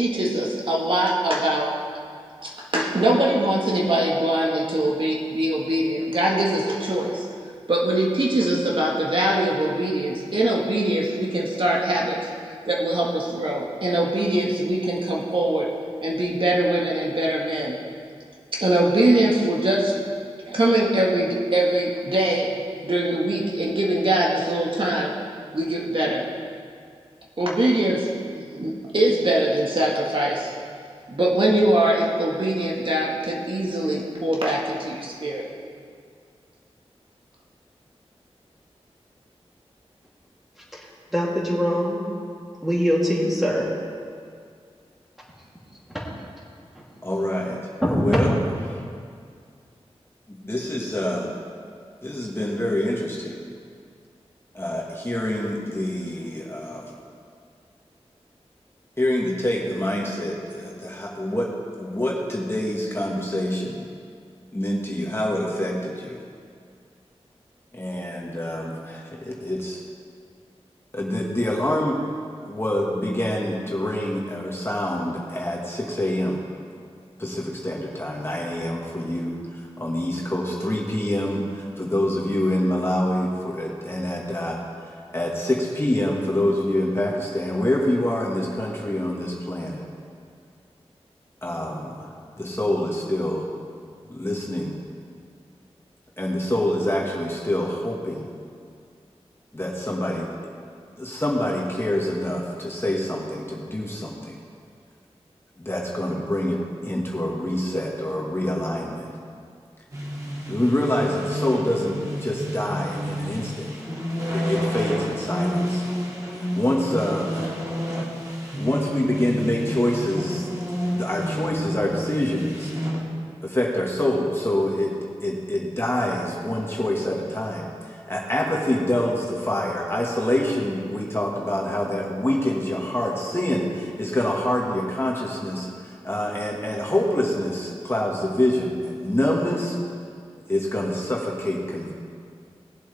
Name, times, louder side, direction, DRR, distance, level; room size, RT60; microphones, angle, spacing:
voice 1, 0.0-1.7 2.4-7.3 7.7-12.2 12.5-15.7 16.0-17.8 18.5-20.0 20.5-22.5 22.8-25.1 25.5-26.3 27.4-28.1 28.5-30.5 31.1-35.5, right 1 dB, 50° right, -3 dB, 1.7 m, -22 dB
voice 2, 41.1-42.0 42.6-43.7 47.8-48.2, equal, ahead, -6 dB, 2.9 m, -22 dB
voice 3, 47.0-48.3 48.7-48.8 50.3-51.3 52.0-53.4 54.5-56.9 59.0-61.5 61.8-63.9 64.5-66.2 67.7-69.8 70.9-72.0 72.5-76.4 77.2-84.6 85.1-89.9 91.4-91.9 92.4-93.5 94.1-94.8 96.2-98.3 99.5-100.3 101.0-104.4 105.6-109.1 110.5-113.7 114.3-115.9 116.4-117.6 118.6-122.7 123.4-124.9 125.2-139.8 140.5-141.9, left 1 dB, 20° left, -3 dB, 1.7 m, -26 dB
sound 1, 109.9-123.0, equal, 30° right, 2.2 m, -29 dB
19.5 x 7.7 x 3.5 m, 2.2 s
wide cardioid pair, 75°, 11 cm